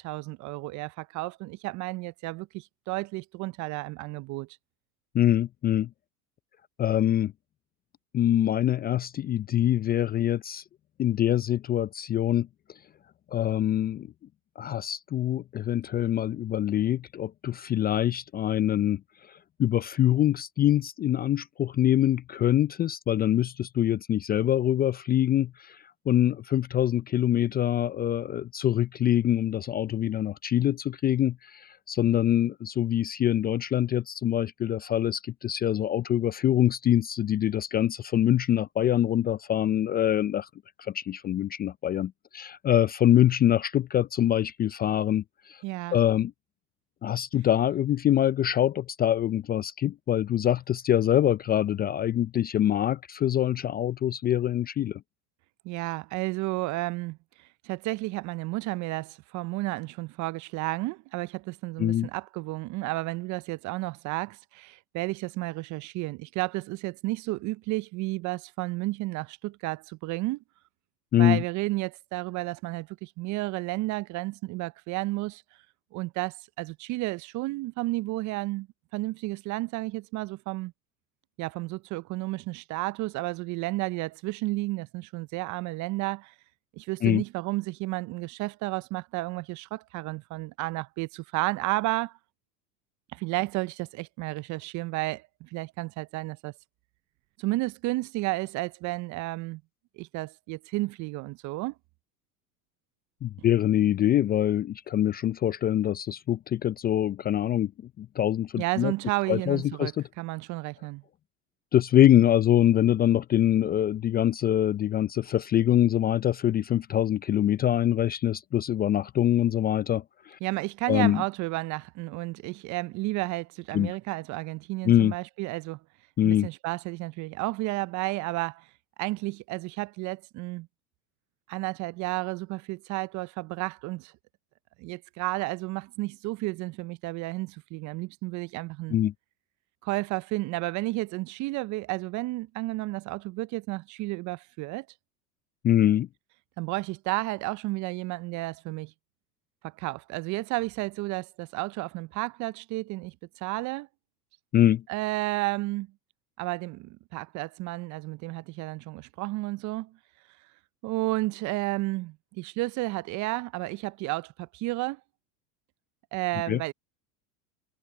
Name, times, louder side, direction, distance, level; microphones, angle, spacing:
voice 1, 0.0-4.5 45.6-46.0 55.6-70.4 71.2-75.4 75.9-78.7 78.9-80.7 81.4-86.3 86.7-92.2 93.1-96.5 97.4-99.6 100.0-101.7 108.6-109.9 110.2-111.0 120.4-125.8 126.2-128.7 129.0-130.7 131.5-134.1 134.8-139.0 139.8-144.9 146.6-148.9 149.6-153.9 154.9-155.9 156.4-160.0 160.8-165.0 166.1-166.7, right 21 dB, 40° right, 0.6 m, -32 dB
voice 2, 5.1-5.9 6.8-7.3 8.1-10.6 11.0-12.5 13.3-14.1 14.6-19.0 19.3-40.5 40.8-45.6 45.9-46.3 47.0-55.0 61.8-62.1 71.1-71.4 87.0-87.2 103.2-107.7 108.0-108.9 109.3-109.9 111.7-120.4 120.9-121.2 123.7-123.9 124.8-125.1 126.2-126.5 138.9-139.1 145.6-146.1 154.5-154.8 166.5-166.6, left 11 dB, 20° left, 0.4 m, -24 dB
hypercardioid pair, 95°, 46 cm